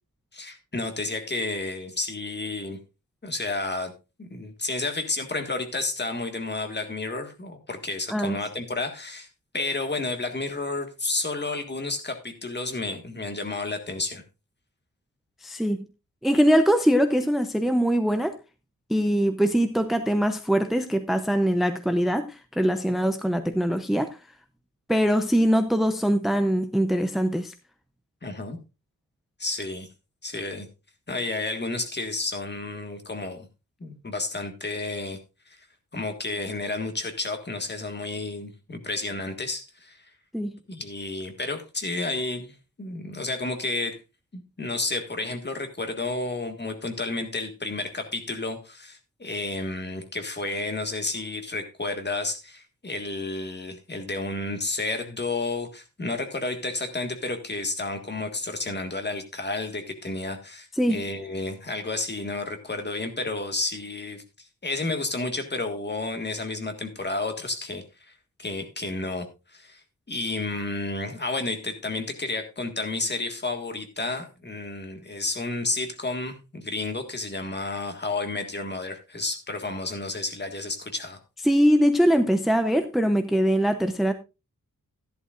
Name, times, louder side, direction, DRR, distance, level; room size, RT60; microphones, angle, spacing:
voice 1, 0.3-2.8 3.2-3.9 4.2-9.3 9.5-14.2 28.2-28.6 29.4-29.9 30.2-30.7 31.1-33.5 33.8-35.2 35.5-35.6 35.9-40.0 40.7-44.0 44.3-68.1 68.4-69.8 70.1-81.2, left 2 dB, 30° left, 6 dB, 1.7 m, -31 dB
voice 2, 15.4-15.9 16.2-18.3 18.9-24.2 24.9-27.5 40.3-40.5 60.8-61.0 81.5-84.1, equal, ahead, 8 dB, 0.6 m, -22 dB
13.5 x 11.5 x 2.5 m, 0.28 s
wide cardioid pair, 150°, 35 cm